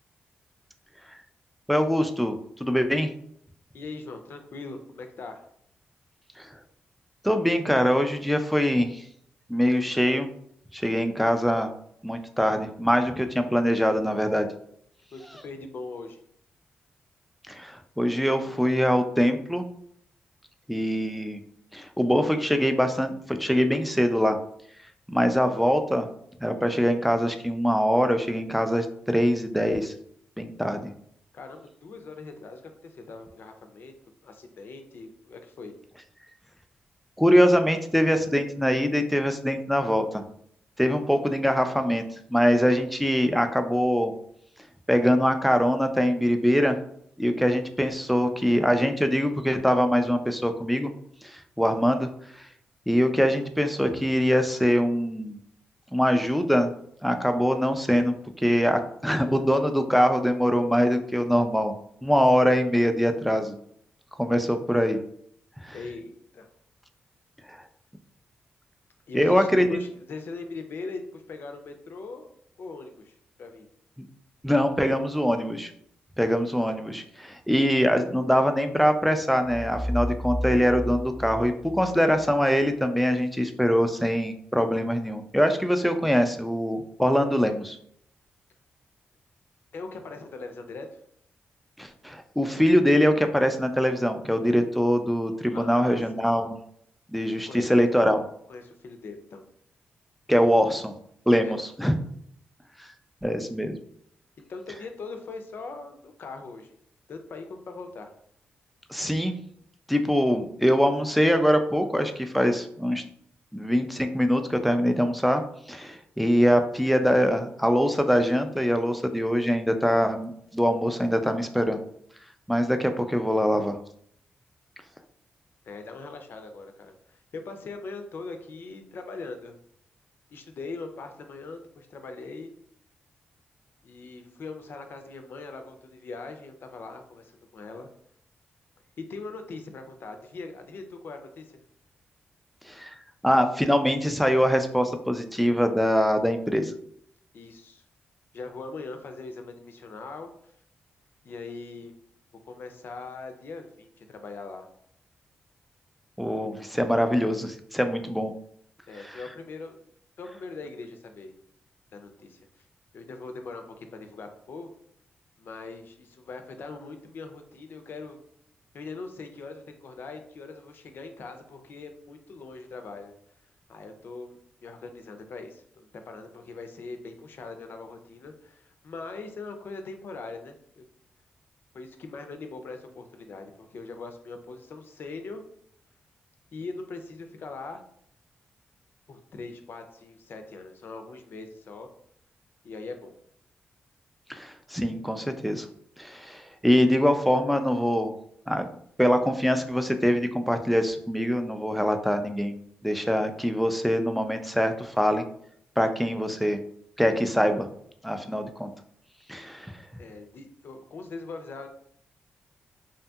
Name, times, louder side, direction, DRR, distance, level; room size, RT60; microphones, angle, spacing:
voice 1, 1.7-2.4 2.6-3.1 6.4-6.5 7.2-9.0 9.5-10.3 10.7-11.7 12.0-14.5 17.5-19.6 20.7-21.4 21.7-24.4 25.1-26.1 26.4-29.9 30.4-30.9 37.2-40.2 40.8-42.0 42.3-44.1 44.9-46.8 47.2-50.9 51.2-52.1 52.9-55.4 55.9-56.7 57.0-61.8 62.0-63.6 64.2-65.0 65.6-65.8 67.5-67.6 69.1-69.7 74.4-75.7 76.2-87.8 91.8-96.6 97.1-98.2 100.3-100.9 101.3-102.0 103.2-103.8 108.9-109.4 109.9-113.0 113.5-115.4 115.7-121.8 122.5-123.8 142.7-142.9 143.2-146.7 156.2-158.3 159.0-159.2 194.3-195.7 196.0-198.1 198.5-198.7 199.0-202.5 202.8-205.3 205.8-206.6 207.0-207.7 208.0-208.7 209.3-209.7, equal, ahead, 6 dB, 0.3 m, -23 dB
voice 2, 3.7-5.5 15.1-16.2 31.3-33.9 34.2-35.7 65.7-66.5 69.1-72.3 72.6-73.7 89.7-90.9 95.5-96.0 97.4-97.7 98.5-99.4 101.4-101.6 104.4-106.8 107.1-108.1 125.7-129.6 130.3-132.5 133.8-137.9 139.0-141.6 147.3-147.8 148.3-150.3 151.2-151.9 152.4-154.7 158.9-159.8 160.2-161.3 161.9-162.5 162.9-164.7 165.4-168.2 168.7-173.1 173.7-180.8 181.7-185.4 186.5-187.8 189.1-191.9 192.6-193.1 210.0-211.7, left 3 dB, 65° left, 6 dB, 0.4 m, -41 dB
sound 1, 79.4-82.3, left 1 dB, 30° right, 0.7 m, -32 dB
2.7 x 2.6 x 2.3 m, 0.68 s
cardioid pair, 75°, 4 cm